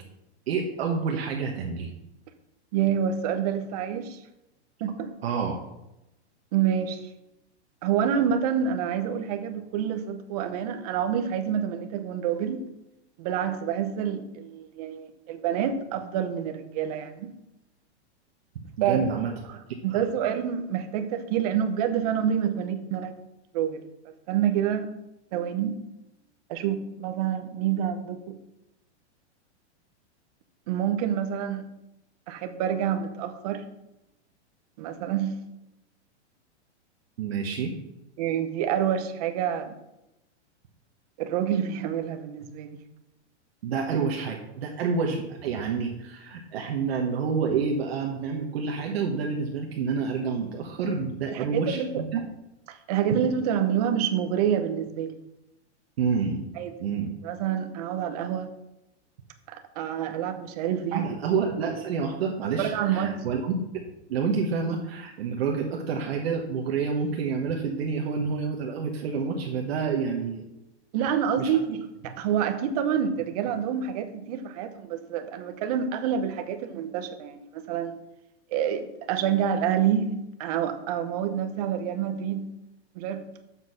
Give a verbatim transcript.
إيه أول حاجة هتنجيك؟ ياه! هو السؤال ده لسه عايش؟ آه. ماشي. هو أنا عامةً أنا عايزة أقول حاجة بكل صدق وأمانة، أنا عمري في حياتي ما تمنيت أكون راجل، بالعكس باحس ال ال يعني البنات أفضل من الرجالة يعني. جامد عامة. فده سؤال محتاج تفكير لأنه بجد فعلًا عمري ما تمنيت إن أنا أكون راجل، فاستنى كده ثواني أشوف مثلًا ميزة عندكم. ممكن مثلًا أحب أرجع متأخر مثلًا. ماشي. يعني دي أروش حاجة الراجل بيعملها بالنسبة لي. ده أروش حاجة، ده أروش بقى يعني. احنا اللي هو ايه بقى بنعمل كل حاجة، وده بالنسبة لك ان انا ارجع متأخر ده الحاجات اللي اروش انتوا حاجة. الحاجات اللي انتوا بتعملوها مش مغرية بالنسبة لي. امم. عادي. امم. مثلا أقعد على القهوة، أ- ألعب مش عارف قاعد على فيديو، القهوة؟ لا، ثانية واحدة أتفرج معلش. على الماتش. ولو لو انت فاهمة ان الراجل اكتر حاجة مغرية ممكن يعملها في الدنيا هو ان هو يقعد على القهوة يتفرج على الماتش، فده يعني لا أنا مش قصدي حقيقي. هو أكيد طبعا الرجالة عندهم حاجات كتير في حياتهم، بس أنا بتكلم أغلب الحاجات المنتشرة يعني مثلا إيه، أشجع الأهلي أو أو أموت نفسي على ريال مدريد، مش عارف.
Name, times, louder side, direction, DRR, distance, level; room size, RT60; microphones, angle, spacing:
voice 1, 0.5-1.9 5.2-5.6 18.8-19.3 19.9-20.0 37.2-37.7 43.6-52.3 56.0-56.4 56.8-57.1 60.9-70.4 71.0-71.1 71.4-71.5, right 5 dB, 60° right, 1 dB, 1.2 m, -28 dB
voice 2, 2.7-4.2 4.8-5.1 6.5-7.0 7.8-12.6 13.2-17.3 18.8-19.0 19.5-23.1 23.5-23.8 24.3-24.9 25.3-25.8 26.5-28.4 30.7-31.7 32.3-33.6 34.8-35.4 38.2-39.7 41.2-42.8 51.3-52.1 52.7-55.2 56.6-56.7 57.2-58.5 59.5-61.1 62.6-63.2 70.9-78.0 78.5-82.5 83.0-83.2, right 8 dB, 35° right, 8 dB, 0.8 m, -27 dB
7.3 x 6.3 x 5.5 m, 0.89 s
supercardioid pair, 165°, 35 cm